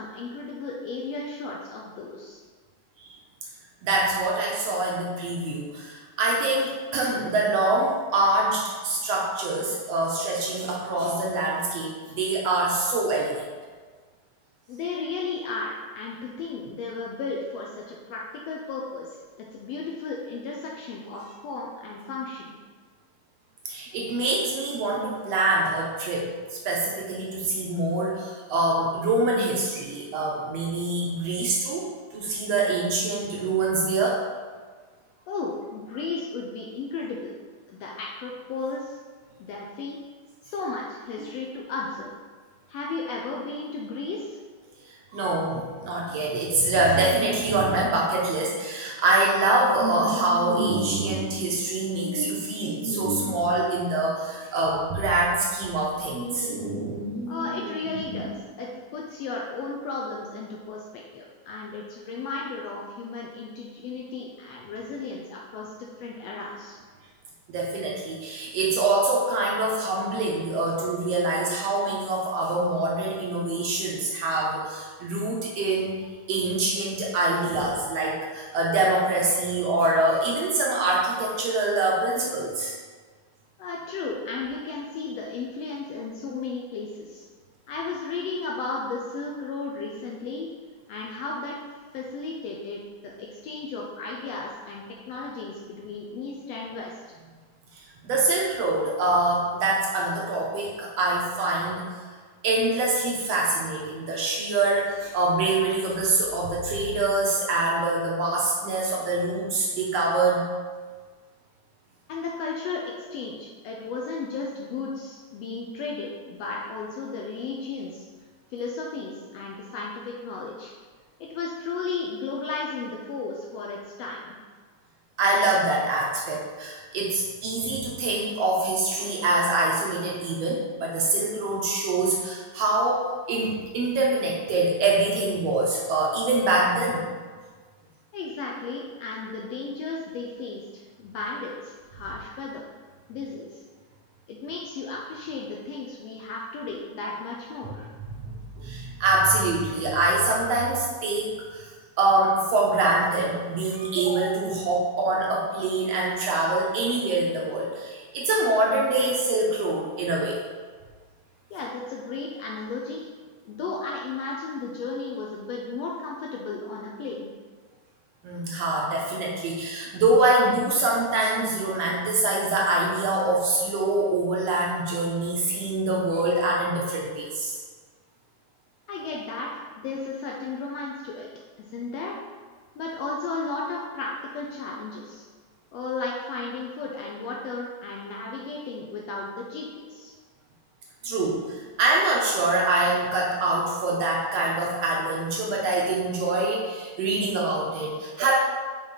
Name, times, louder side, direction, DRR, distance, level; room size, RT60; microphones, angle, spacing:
voice 1, 0.0-2.4 14.7-22.5 35.3-37.3 37.7-39.0 39.4-40.0 40.4-42.1 42.7-44.4 57.3-66.8 83.6-87.2 87.7-90.5 90.9-91.6 91.9-96.9 112.1-118.1 118.5-120.7 121.2-124.4 138.1-142.7 143.1-143.6 144.3-147.9 161.5-163.1 163.4-167.3 178.9-181.3 181.6-182.2 182.8-185.2 185.7-190.1, left 4 dB, 80° left, -2 dB, 1.5 m, -34 dB
voice 2, 3.8-13.5 23.6-34.2 41.2-41.3 44.8-58.2 67.5-82.7 98.0-102.0 102.4-110.4 125.2-137.0 148.0-151.7 152.0-160.4 168.2-177.6 191.0-198.3, right 2 dB, 70° right, -2 dB, 1.7 m, -25 dB
5.6 x 4.5 x 4.0 m, 1.5 s
omnidirectional pair, 3.4 m